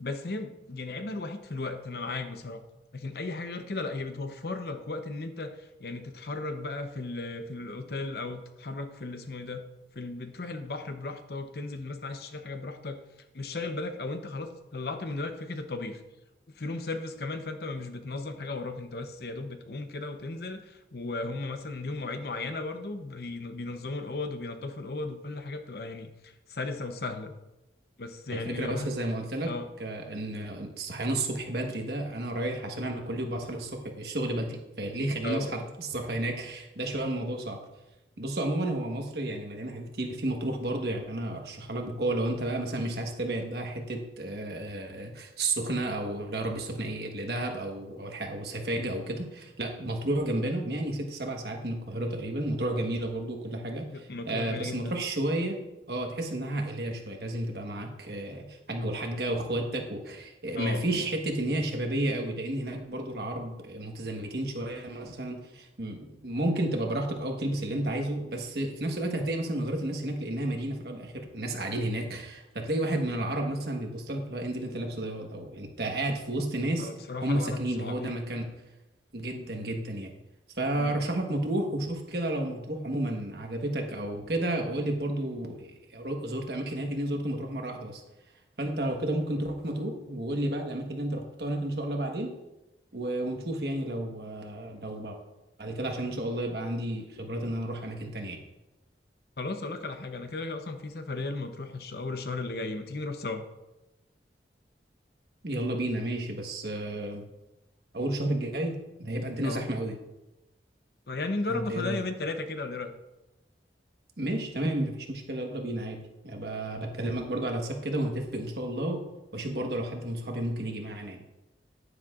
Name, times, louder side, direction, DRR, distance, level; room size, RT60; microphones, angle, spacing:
voice 1, 0.0-2.6 2.9-9.7 9.9-13.0 13.3-16.0 16.6-27.3 28.0-28.9 29.5-29.7 35.2-35.7 53.9-55.0 60.5-61.1 76.8-78.2 80.7-81.0 99.4-103.4 109.4-109.6 111.1-112.9, left 3 dB, 60° left, 7 dB, 0.8 m, -35 dB
voice 2, 28.4-37.6 38.2-55.6 55.9-76.9 77.2-78.5 79.1-80.1 80.6-88.0 88.6-92.3 92.9-95.2 95.6-98.4 105.4-107.2 107.9-110.0 111.5-112.0 114.2-116.0 116.2-119.0 119.3-121.2, right 1 dB, 60° right, 2 dB, 1.3 m, -32 dB
10.5 x 9.9 x 2.5 m, 0.98 s
head